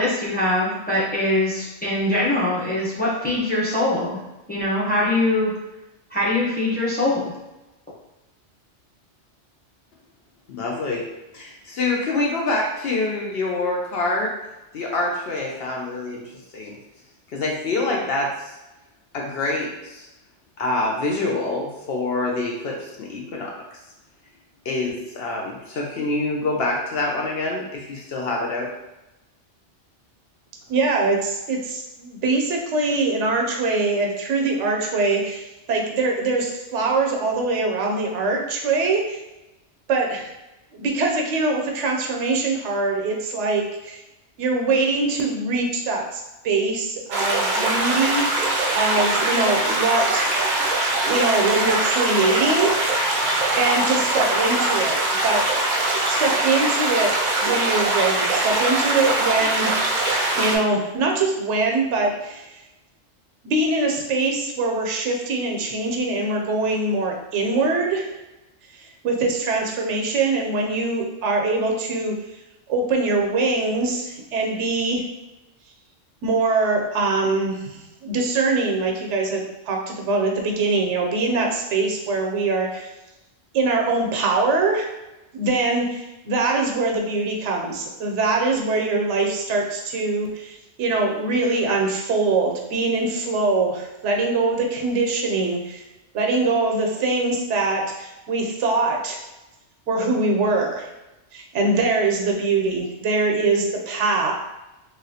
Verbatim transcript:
list you have, but is in general is what feeds your soul. You know, how do you how do you feed your soul? Lovely. Sue, can we go back to your card? The archway I found really interesting because I feel like that's a great uh, visual for the eclipse and the equinox. Is um, so can you go back to that one again if you still have it out? Yeah, it's it's basically an archway, and through the archway, like there there's flowers all the way around the archway, but because it came out with a transformation card, it's like you're waiting to reach that space of beauty, of, you know, what, you know, what you're creating, and to step into it. But step into it when you're ready. Step into it when, you know, not just when, but being in a space where we're shifting and changing and we're going more inward with this transformation. And when you are able to open your wings and be more um, discerning, like you guys have talked about at the beginning, you know, be in that space where we are in our own power, then that is where the beauty comes. That is where your life starts to, you know, really unfold, being in flow, letting go of the conditioning, letting go of the things that we thought were who we were. And there is the beauty. There is the path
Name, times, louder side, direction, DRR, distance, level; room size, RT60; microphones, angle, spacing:
voice 1, 0.0-4.2 4.5-5.5 6.1-7.3, left 1 dB, 10° left, -8 dB, 0.7 m, -22 dB
voice 2, 10.5-11.0 11.3-14.3 14.7-16.8 17.3-18.5 19.1-20.1 20.6-23.5 24.6-28.7, left 2 dB, 65° left, -2 dB, 0.7 m, -26 dB
voice 3, 30.7-35.4 35.7-39.2 39.9-40.3 40.7-44.0 44.4-48.4 48.7-50.3 51.1-52.9 53.5-55.5 56.1-59.7 60.4-62.5 63.4-68.1 69.0-72.1 72.7-75.0 76.2-77.6 78.0-82.9 83.5-84.9 85.3-95.8 96.1-99.2 99.9-100.9 101.3-104.3, right 3 dB, 80° right, 1 dB, 0.9 m, -23 dB
sound 1, 47.1-60.6, right 2 dB, 55° right, 0.5 m, -22 dB
3.2 x 2.4 x 2.7 m, 0.99 s
omnidirectional pair, 1.2 m